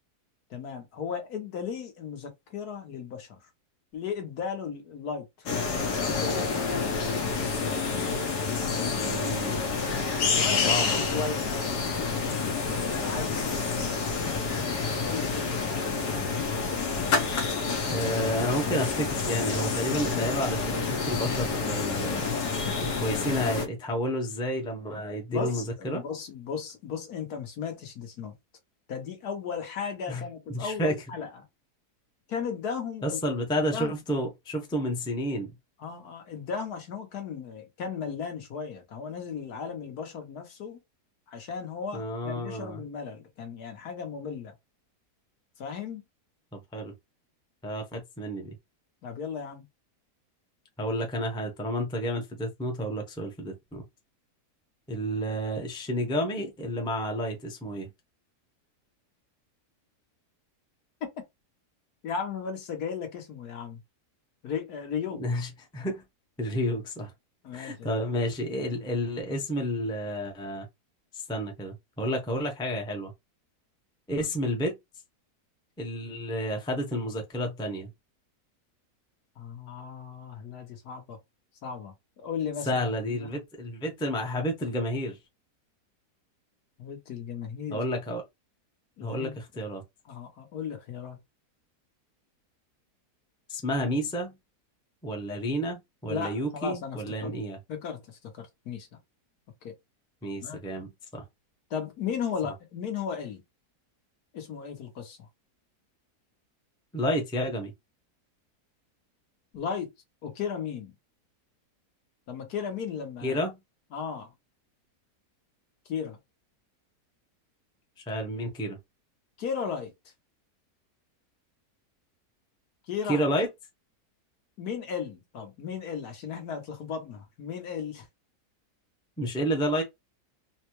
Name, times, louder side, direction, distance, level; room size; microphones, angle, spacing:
voice 1, 0.5-3.4 3.9-5.5 6.0-7.4 10.3-12.6 12.9-13.9 14.2-15.5 22.6-22.9 24.9-25.0 25.3-28.3 28.9-31.3 32.3-33.2 33.6-33.9 35.8-40.8 41.3-44.5 45.6-46.0 49.0-49.6 61.0-61.1 62.0-63.8 64.4-65.2 67.4-67.9 74.1-74.3 79.4-81.2 81.6-82.8 83.1-83.3 86.8-87.8 89.0-89.3 90.1-91.2 96.1-97.3 97.7-98.9 99.6-99.7 100.4-100.6 101.7-103.4 104.3-105.2 109.5-109.9 110.2-110.9 112.3-113.4 113.9-114.3 115.9-116.2 119.4-119.9 122.9-123.2 124.6-128.1, left 6 dB, 70° left, 1.5 m, -36 dB
sound 1, 5.5-23.7, left 4 dB, 85° left, 1.4 m, -28 dB
voice 2, 9.0-9.6 10.7-11.1 17.9-22.3 22.8-26.0 30.1-30.2 30.5-31.0 33.0-35.5 41.9-42.8 46.5-46.9 47.6-48.5 50.8-53.8 54.9-57.9 65.2-66.0 66.4-67.1 67.5-70.7 71.1-73.1 74.1-74.8 75.8-77.9 82.7-85.2 87.7-88.2 89.0-89.8 93.5-94.4 95.0-97.6 100.2-101.2 102.4-102.5 106.9-107.7 113.2-113.6 118.0-118.8 123.1-123.5 129.2-129.8, equal, 5° left, 0.5 m, -30 dB
4.0 x 2.2 x 3.0 m
omnidirectional pair, 1.7 m